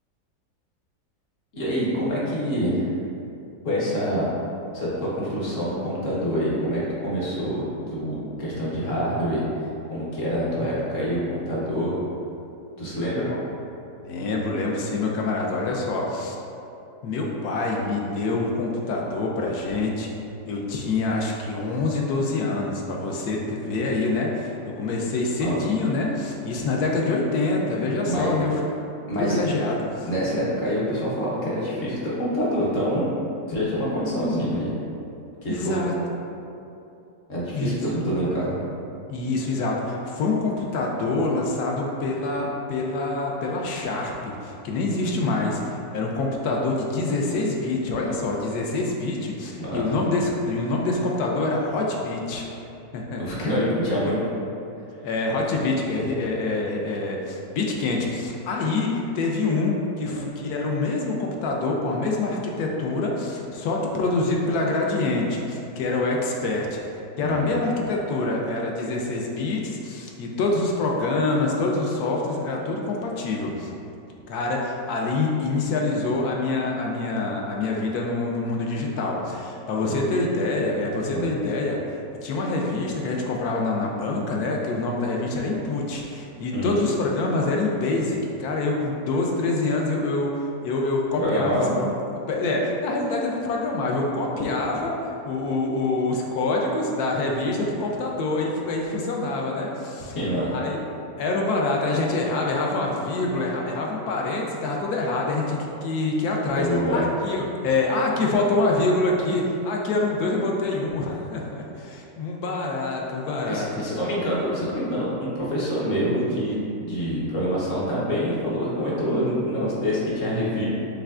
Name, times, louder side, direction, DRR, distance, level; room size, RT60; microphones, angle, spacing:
voice 1, 1.5-2.9 3.6-4.3 4.7-9.4 9.8-11.9 12.8-13.3 25.4-25.6 28.0-28.3 29.1-29.4 30.0-33.1 33.5-34.7 35.4-35.8 37.3-38.6 49.6-49.8 53.2-54.2 60.0-60.1 67.2-67.5 79.8-79.9 81.1-81.3 86.5-86.8 91.2-91.8 100.1-100.5 106.5-107.1 113.5-120.7, equal, 50° left, -7 dB, 1.3 m, -26 dB
voice 2, 14.0-16.4 17.0-20.2 20.5-28.7 29.2-29.9 35.5-35.9 37.5-37.8 39.1-52.5 52.9-53.4 55.0-66.7 67.2-73.7 74.3-81.8 82.2-91.5 91.8-91.9 92.3-94.9 95.2-100.2 100.5-100.8 101.2-113.6, left 2 dB, 70° left, -1 dB, 1.0 m, -26 dB
5.5 x 3.5 x 2.4 m, 2.7 s
omnidirectional pair, 1.9 m